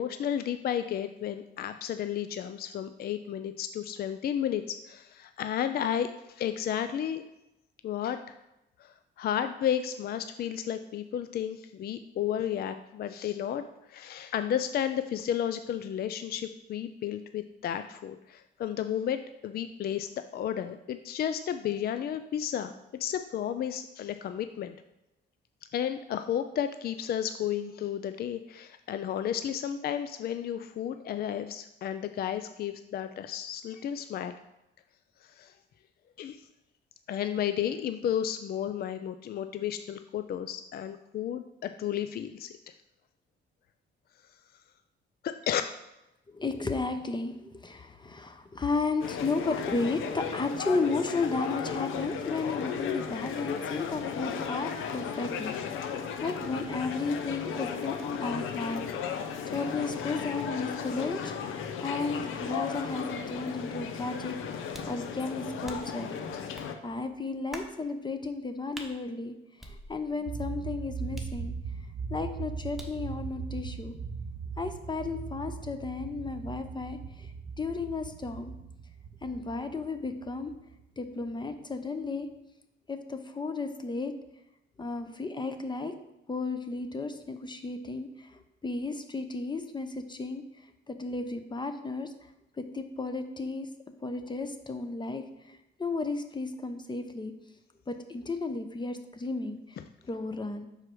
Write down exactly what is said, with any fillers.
Emotional dip I get when app suddenly jumps from eight minutes to seventeen minutes, and I exactly what heartbreaks must feels like people think we overreact, but they not understand the physiological relationship we built with that food. From the moment we place the order, it's just a biryani or pizza. It's a promise and a commitment and a hope that keeps us going through the day. And honestly, sometimes when your food arrives and the guys gives that a s- little smile, and my day improves more my moti- motivational quotas and food uh, truly feels it. Exactly. And you know what, Rohit? The actual emotional damage happens when everything is bad and sync of food are perfectly. Like when everything is going as planned. Chorbi's pizza in his village and Raja hasn't turned into a statue or Kenny sculpture. I feel like celebrating Diwali early, and when something is missing, like no chutney or no tissue, I spiral faster than my Wi Fi during a storm. And why do we become diplomats suddenly? If the food is late, uh, we act like world leaders negotiating peace treaties, messaging the delivery partners with the polities, politest tone like, no worries, please come safely. But internally, we are screaming, bro, run.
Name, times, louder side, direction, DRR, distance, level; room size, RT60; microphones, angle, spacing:
voice 1, 0.0-7.2 7.8-8.3 8.8-22.7 23.0-24.8 25.7-34.4 35.2-35.5 36.2-36.4 37.1-42.5 45.2-45.6, left 9 dB, 50° left, 9 dB, 0.4 m, -32 dB
voice 2, 46.3-66.2 66.8-69.3 69.6-71.5 72.1-74.0 74.6-77.3 77.6-78.5 79.2-80.5 81.0-82.3 82.9-84.1 84.8-85.9 86.3-90.4 90.9-92.1 92.6-93.7 94.0-97.3 97.9-99.8 100.1-100.7, left 3 dB, 20° left, 8 dB, 0.7 m, -34 dB
sound 1, 49.0-66.7, left 7 dB, 85° left, 0.7 m, -35 dB
sound 2, 64.7-65.0 65.7-66.0 66.6-66.7 67.5-67.8 68.7-68.9 69.6-70.3 71.2-71.8 72.8-73.1, equal, ahead, 1.0 m, -45 dB
sound 3, 70.3-81.5, right 5 dB, 45° right, 0.6 m, -39 dB
6.1 x 4.8 x 4.6 m, 0.90 s
cardioid pair, 90°, 20 cm